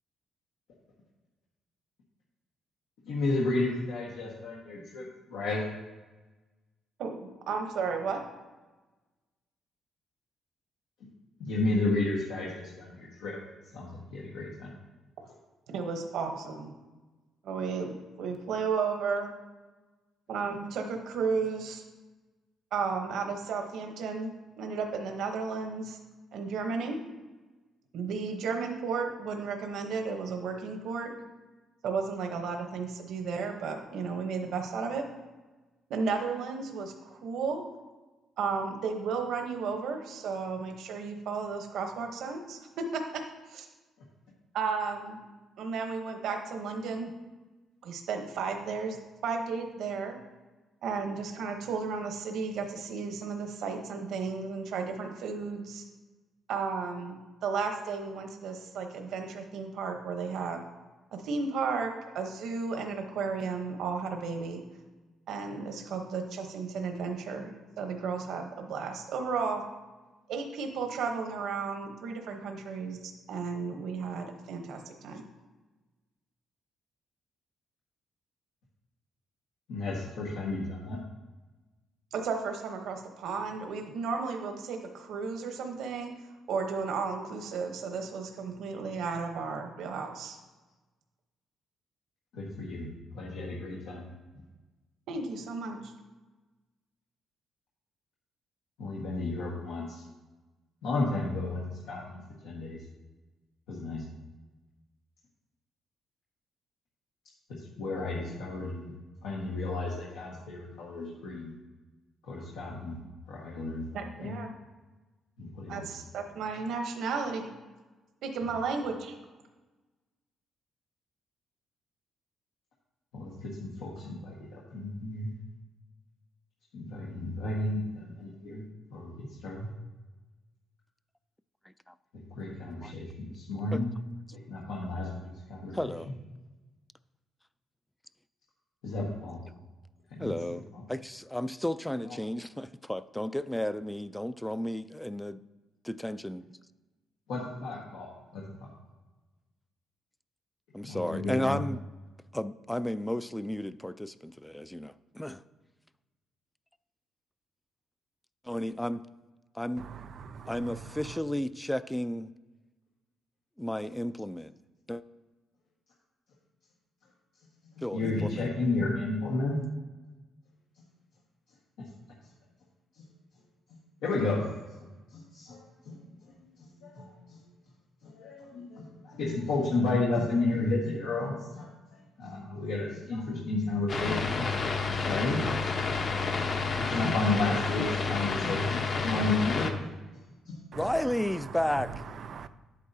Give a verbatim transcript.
Give me the Reader's Digest on your trip, Riley. Oh, I'm sorry, what? Give me the Reader's Digest on your trip. Sounds like you had a great time. It was awesome. We we flew over, um, took a cruise um, out of Southampton, ended up in the Netherlands and Germany. The German port, wouldn't recommend it. It was a working port, so it wasn't like a lot of things to do there, but you know, we made the best out of it. The Netherlands was cool. Um, they will run you over, so make sure you follow those crosswalk signs. um, and then we went back to London. We spent five there's five days there and just kind of tooled around the city, got to see some of the sights and things and try different foods. Um, the last day we went to this like adventure theme park where they have a theme park, a zoo, and an aquarium all had a baby. And it's called the Chessington Adventure. So the girls had a blast. Overall, eight people traveling around three different countries, and we had a fantastic time. And that's the first time you've done that? It's our first time across the pond. We normally will take a cruise or something or do an all-inclusive. So this was completely out of our wheelhouse. Good for you. Glad you had a great time. Thank you so much. Only been to Europe once. Long time ago, went to Scotland for ten days. It was nice. That's where I discovered and finally realized that God's favorite color is green. Go to Scotland or Ireland. Heck yeah. That's that's my nationality. Speaking my language. Well, let's get some folks invited up in here. Just inviting, inviting. Got a minute here before we get started. Great, com- great conversation this morning. Taking up on last week's conversation. Hello. Is that Paul? Hello. I, I'm still trying to change my puck. Don't get mad at me. Don't throw me in the detention. What's the puck, Paul? What's the puck? I'm sorry. And I'm a, I'm a mostly muted participant today, as you know. Tony, I'm I'm I'm officially checking my implement. You're implement. checking your implement? Here we go. Get some folks invited up in here, hit the arrow. Uh, we got an interesting conversation. Right? Not on last week's conversation. Riley's back.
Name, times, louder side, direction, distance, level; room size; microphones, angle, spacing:
voice 1, 3.0-5.1 5.3-5.6 11.4-13.4 13.7-14.7 79.7-81.0 92.3-92.9 93.1-94.1 98.8-100.0 100.8-102.8 103.7-104.0 107.5-108.9 109.2-111.5 112.2-113.0 113.3-113.8 114.2-114.3 115.4-115.8 123.1-125.3 126.7-128.6 128.9-129.7 132.1-133.9 134.3-135.9 138.8-139.4 140.1-140.3 140.7-140.8 142.0-142.2 147.3-148.1 148.3-148.4 150.9-151.6 167.9-169.6 174.0-174.9 175.1-176.0 176.4-177.4 178.0-189.9 190.5-190.6, left 2 dB, 90° left, 1.5 m, -32 dB
voice 2, 7.0-8.2 15.7-16.7 17.4-19.3 20.3-21.8 22.7-24.3 24.6-26.0 26.3-27.0 27.9-31.1 31.8-35.0 35.9-37.6 38.4-43.2 43.5-43.7 44.5-45.2 45.6-47.1 47.8-49.0 49.2-50.2 50.8-55.8 56.5-60.6 61.1-64.6 65.3-69.6 70.3-75.2 82.1-86.1 86.5-90.4 95.1-95.9 113.9-114.5 115.7-117.5 118.2-119.1, right 5 dB, 80° right, 0.9 m, -33 dB
voice 3, 135.7-136.1 140.2-145.4 145.8-146.5 150.7-151.8 152.3-155.4 158.4-159.0 159.5-159.8 160.5-162.3 163.6-164.5 164.9-165.0 167.8-168.5 190.7-191.9, left 1 dB, 5° left, 0.3 m, -33 dB
voice 4, 159.8-161.2 190.7-192.5, right 6 dB, 60° right, 0.5 m, -42 dB
sound 1, 183.9-189.7, left 4 dB, 50° left, 1.0 m, -30 dB
10.5 x 8.3 x 2.7 m
cardioid pair, 90°, 0 cm